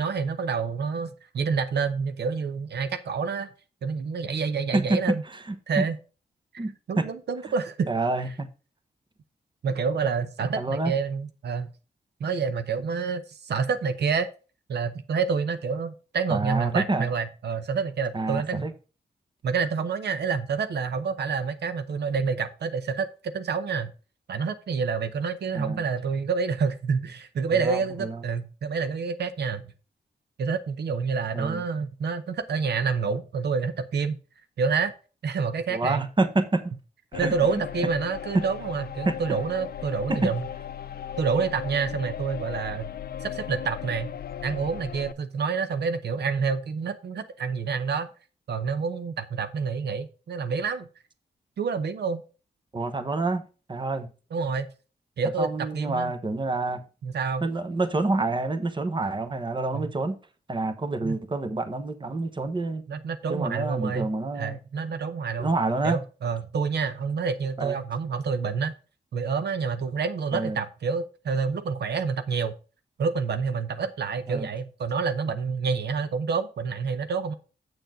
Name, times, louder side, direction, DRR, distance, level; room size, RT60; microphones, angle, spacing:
voice 1, 0.0-3.5 3.8-5.2 5.7-6.0 6.5-7.9 9.6-11.7 12.2-14.3 14.7-18.7 19.4-23.9 24.3-29.7 30.4-34.2 34.6-34.9 35.2-36.1 37.2-40.5 41.2-42.9 43.2-44.1 44.4-48.1 48.5-50.9 51.6-52.2 54.3-54.7 55.2-56.1 57.0-57.4 59.7-59.9 61.0-61.2 62.9-64.1 64.4-65.5 65.8-68.8 69.1-72.5 73.0-77.3, right 5 dB, 80° right, 10 dB, 0.8 m, -28 dB
voice 2, 4.7-5.9 6.6-7.1 7.9-8.5 10.6-10.9 16.3-17.1 18.1-18.7 25.5-25.8 27.5-28.2 31.3-31.6 35.7-36.7 37.1-37.6 38.3-38.4 39.0-39.2 40.1-40.3 52.7-53.4 53.7-54.1 55.4-56.8 57.4-60.2 60.5-62.8 63.3-64.6 65.4-66.0 67.6-67.8 70.3-70.6 74.3-74.5, right 2 dB, 30° right, 9 dB, 1.0 m, -27 dB
sound 1, 37.1-45.1, left 9 dB, 65° left, 0.5 m, -37 dB
7.9 x 6.9 x 3.7 m, 0.34 s
wide cardioid pair, 105°, 17 cm